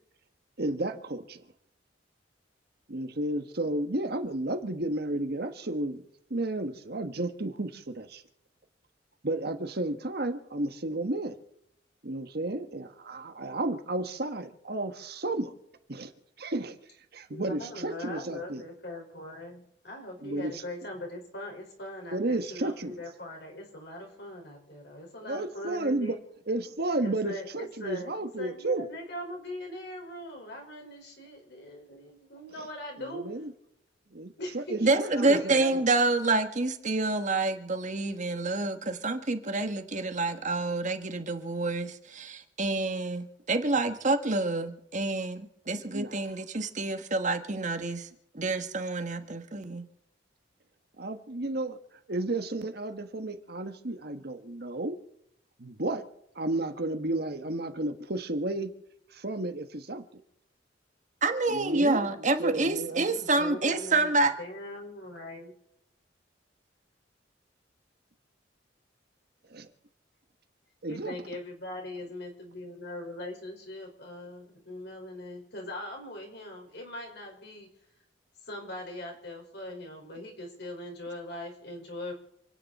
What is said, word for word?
in that culture. You know what I'm saying? So, yeah, I would love to get married again. That shit was, man, listen, I'll jump through hoops for that shit. But at the same time, I'm a single man. You know what I'm saying? And I, I, I was outside all summer. But it's treacherous out there. I hope you had a great time, but it's fun. It's fun out there. It is treacherous. It's a lot of fun out there, though. It's a lot of fun. It's fun, but it's treacherous out there, too. Nigga, I'm going to be in their room. I run this shit, man. You know what I do? That's a good thing, though. Like, you still, like, believe in love. Because some people, they look at it like, oh, they get a divorce. And they be like, fuck love. And that's a good thing that you still feel like, you know, this, there's someone out there for you. Uh, you know, is there someone out there for me? Honestly, I don't know. But I'm not going to be like, I'm not going to push away from it if it's out there. I mean, yeah, every it's it's some it's somebody. Damn right. You think everybody is meant to be in a relationship, uh, Melanie? Because I'm with him. It might not be somebody out there for him, but he could still enjoy life, enjoy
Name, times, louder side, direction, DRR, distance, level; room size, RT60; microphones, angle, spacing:
voice 1, 0.6-1.4 2.9-6.0 6.3-8.2 9.2-11.4 12.0-15.5 15.9-16.1 16.4-16.8 17.1-18.6 20.2-20.5 22.1-23.0 25.3-26.2 26.5-28.9 33.0-33.5 34.1-35.8 45.8-46.2 51.0-51.8 52.1-55.0 55.6-56.0 56.3-58.7 59.1-60.0 61.5-63.2 69.5-69.7 70.8-71.1, right 2 dB, 55° right, 8 dB, 1.5 m, -32 dB
voice 2, 17.3-26.2 27.0-33.3 34.4-34.6 35.1-35.7 63.1-64.1 64.4-65.5 70.9-77.7 78.4-82.1, left 1 dB, 65° left, 1 dB, 5.1 m, -41 dB
voice 3, 34.8-48.1 48.3-49.9 61.2-64.3, right 2 dB, 40° right, 7 dB, 1.5 m, -28 dB
28.5 x 10.0 x 4.3 m, 0.79 s
head